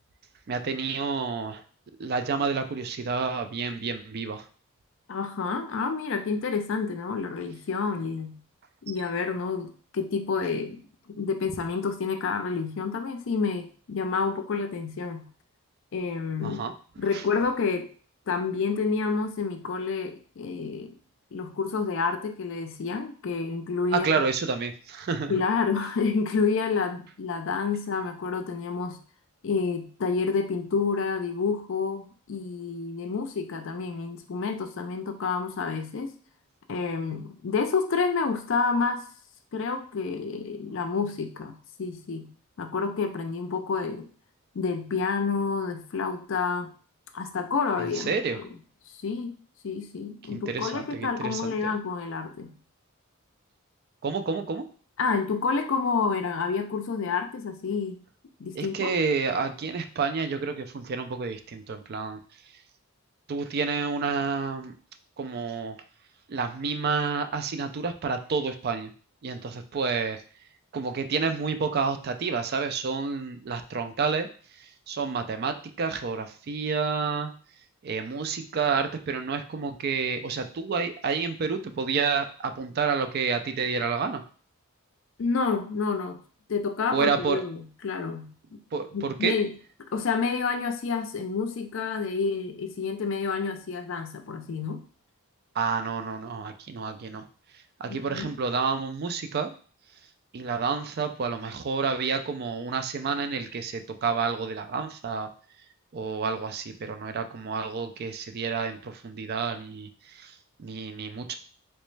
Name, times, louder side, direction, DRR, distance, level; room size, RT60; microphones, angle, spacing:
voice 1, 0.5-1.6 2.0-4.4 16.4-16.7 17.1-17.2 23.9-25.3 47.8-48.4 50.3-51.7 54.0-54.6 58.6-62.2 63.3-64.7 65.2-65.7 66.3-68.9 69.2-70.2 70.7-74.3 74.9-77.3 77.8-84.2 86.9-87.4 88.7-89.4 95.6-97.2 97.8-99.5 100.3-105.3 105.9-109.9 110.1-110.3 110.6-111.4, right 5 dB, 45° right, 8 dB, 0.4 m, -29 dB
voice 2, 5.1-8.4 8.8-15.3 15.9-16.6 17.0-17.9 18.3-20.9 21.3-24.1 25.3-29.0 29.4-36.1 36.7-39.1 39.5-44.1 44.5-46.7 47.1-48.6 49.0-49.4 49.6-52.5 55.0-58.0 58.4-58.9 85.2-86.2 86.5-88.6 88.9-89.5 89.9-94.8 97.9-98.3, left 5 dB, 60° left, 7 dB, 0.4 m, -29 dB
3.1 x 3.1 x 3.2 m, 0.42 s
head